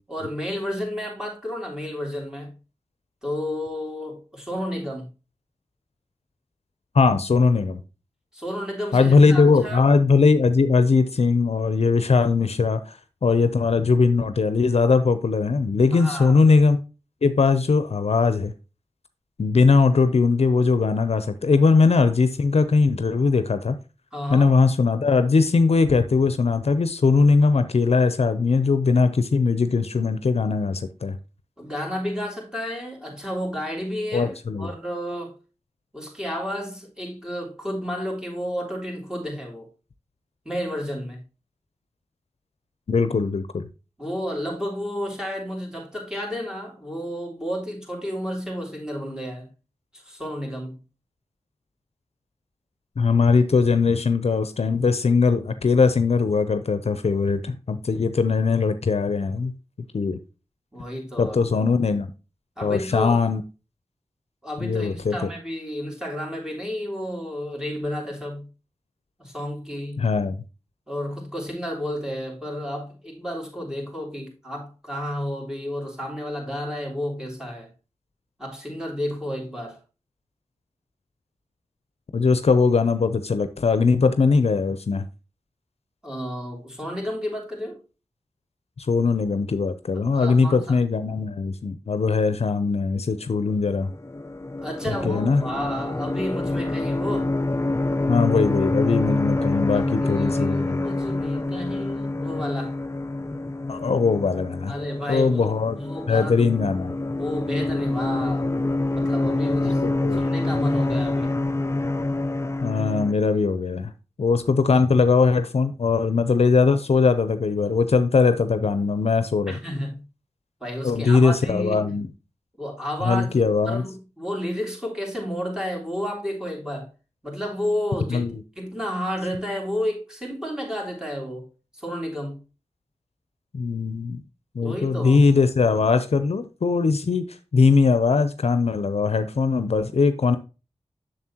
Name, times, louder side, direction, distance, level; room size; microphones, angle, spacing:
voice 1, 0.1-2.6 3.2-5.1 8.3-9.8 15.9-16.4 24.1-24.5 31.6-35.3 35.9-39.7 40.4-41.2 44.0-49.5 49.9-50.8 60.7-61.4 62.6-63.2 64.4-68.5 69.2-70.1 70.9-77.7 78.4-79.8 86.0-87.8 90.1-90.6 94.6-97.3 99.7-102.8 104.7-106.5 107.1-108.6 108.9-111.3 119.5-120.0 120.6-121.9 122.6-123.4 123.6-126.9 127.2-128.3 128.6-131.5 131.7-132.4 134.6-135.2, equal, 5° right, 3.2 m, -31 dB
voice 2, 6.9-7.8 8.9-12.9 13.2-16.8 17.2-18.5 19.4-23.8 24.3-31.2 34.1-34.7 42.9-43.6 53.0-59.5 59.9-60.2 61.2-62.1 62.6-63.4 64.6-65.2 70.0-70.4 82.1-85.0 88.8-93.9 94.9-95.4 98.1-100.8 103.7-104.7 105.1-105.8 106.1-106.9 109.8-110.2 112.6-113.9 114.2-119.6 120.8-122.1 123.0-123.8 128.1-128.4 133.5-134.2 134.6-137.2 137.5-140.4, left 4 dB, 65° left, 0.6 m, -20 dB
sound 1, 93.7-113.1, left 2 dB, 25° left, 0.5 m, -26 dB
7.3 x 6.7 x 2.9 m
cardioid pair, 50°, 11 cm